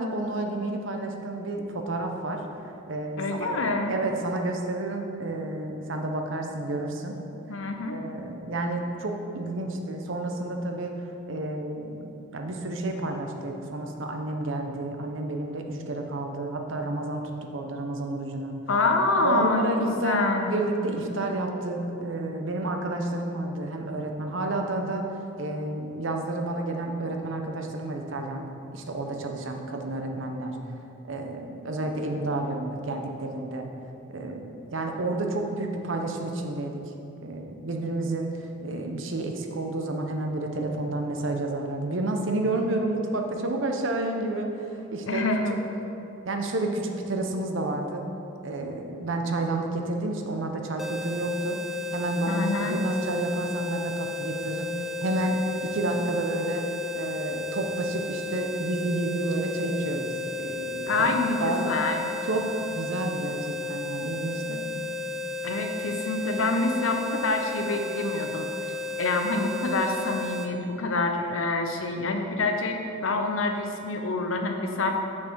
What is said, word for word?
on Noel Yemeği'ni paylaştığım bir fotoğraf var. Ee, Öyle sana, mi? Evet, sana gösteririm. Ee, sen de bakarsın, görürsün. Hı hı. Ee, yani çok ilginçti. Sonrasında tabii e, yani bir sürü şey paylaştık. Sonrasında annem geldi. Annem benimle üç kere kaldı. Hatta Ramazan tuttuk orada, Ramazan orucunu. Aa, ne güzel. Birlikte iftar yaptık. Ee, benim arkadaşlarım vardı, hem öğretmen. Hala da da e, yazları bana gelen öğretmen arkadaşlarım var, İtalyan. İşte orada çalışan kadın öğretmenler. Ee, özellikle evimde ağırlandık geldiklerinde. Ee, yani orada çok büyük bir paylaşım içindeydik. Ee, birbirimizin e, bir şeyi eksik olduğu zaman hemen böyle telefondan mesaj yazarlardı. Bir nasıl seni görmüyorum mutfakta, çabuk aşağıya gibi. İşte yani şöyle küçük bir terasımız da vardı. Ee, ben çaydanlık getirdiğim için onlar da çay götürüyordu. Hemen bana nasıl çay yaparsan ben de tatlı getiririm. Hemen iki dakikada böyle e, toplaşıp işte gizli gizli böyle çay içiyoruz. Ay güzel. Çok güzel gerçekten. Yani ilginçti. Evet, kesinlikle. Ben mesela bu kadar şey beklemiyordum. Ee, hani bu kadar samimi, bu kadar e, şey, yani birazcık daha onlar resmi olurlar. Hani mesela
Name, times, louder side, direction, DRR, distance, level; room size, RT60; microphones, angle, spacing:
voice 1, 0.0-3.5 3.9-7.2 7.9-11.0 11.3-17.2 17.5-18.6 19.2-20.2 20.5-25.1 25.4-28.4 28.7-30.6 31.1-33.7 34.1-36.8 37.2-45.2 46.2-48.0 48.4-51.6 51.9-56.7 56.9-60.1 60.4-61.6 62.3-64.6, right 2 dB, 70° right, 3 dB, 0.7 m, -30 dB
voice 2, 3.2-4.0 7.5-8.0 18.7-20.6 45.1-45.6 52.3-52.8 60.9-62.1 64.5-64.9 65.4-68.5 69.0-75.0, left 2 dB, 85° left, 4 dB, 0.7 m, -26 dB
sound 1, 50.8-70.5, left 3 dB, ahead, 0.3 m, -33 dB
6.5 x 6.0 x 4.5 m, 2.8 s
head